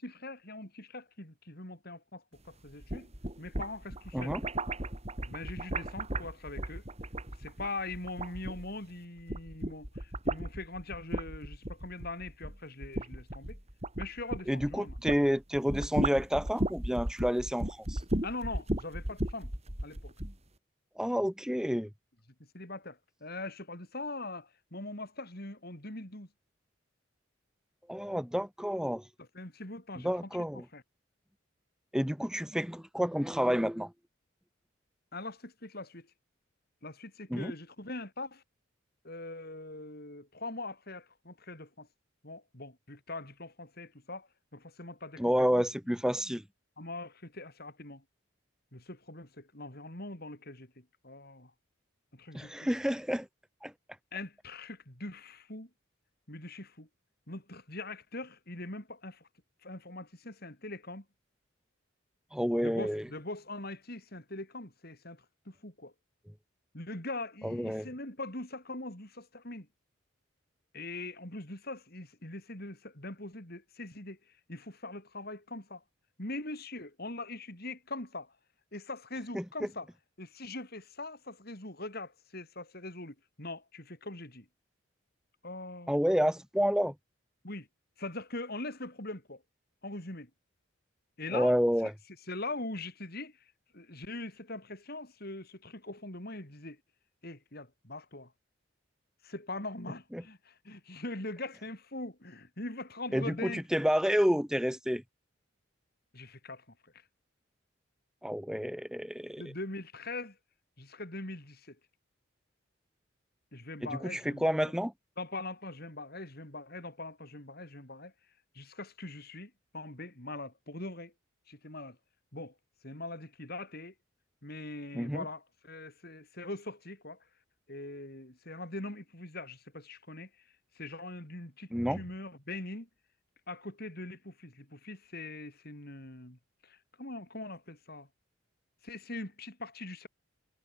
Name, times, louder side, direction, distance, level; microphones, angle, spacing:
voice 1, 0.0-3.1 3.4-4.4 5.3-6.8 7.4-13.6 13.9-15.0 18.2-19.5 19.8-20.1 22.4-26.3 29.2-30.8 35.1-36.1 36.8-38.4 39.0-41.9 42.2-45.6 46.8-48.0 48.7-51.5 52.1-52.7 54.1-55.7 56.3-56.9 57.3-59.3 59.6-61.0 62.6-65.9 66.7-69.7 70.7-75.8 76.2-78.3 78.7-79.9 80.2-84.5 85.4-85.9 87.4-87.7 88.0-89.4 89.8-90.3 91.2-91.5 92.3-96.8 97.2-98.3 99.2-103.6 106.1-107.0 109.4-110.4 110.8-111.8 113.5-114.7 115.2-118.1 118.5-121.1 121.5-122.0 122.3-122.5 122.8-123.9 124.4-127.2 127.7-130.3 130.7-132.9 133.5-138.1 138.8-140.1, left 2 dB, 50° left, 6.1 m, -42 dB
sound 1, 2.7-8.9 9.2-15.3 15.6-20.4, right 1 dB, 30° right, 3.9 m, -35 dB
voice 2, 14.5-18.0 21.0-21.9 27.9-29.0 30.0-30.6 31.9-33.9 37.3-37.5 45.2-46.4 52.3-53.3 53.6-53.7 62.3-63.0 67.4-67.9 79.3-79.4 85.9-86.9 91.3-91.9 100.1-100.2 103.1-105.0 108.2-109.4 114.0-114.9 124.9-125.2 131.7-132.0, equal, 5° right, 3.4 m, -29 dB
head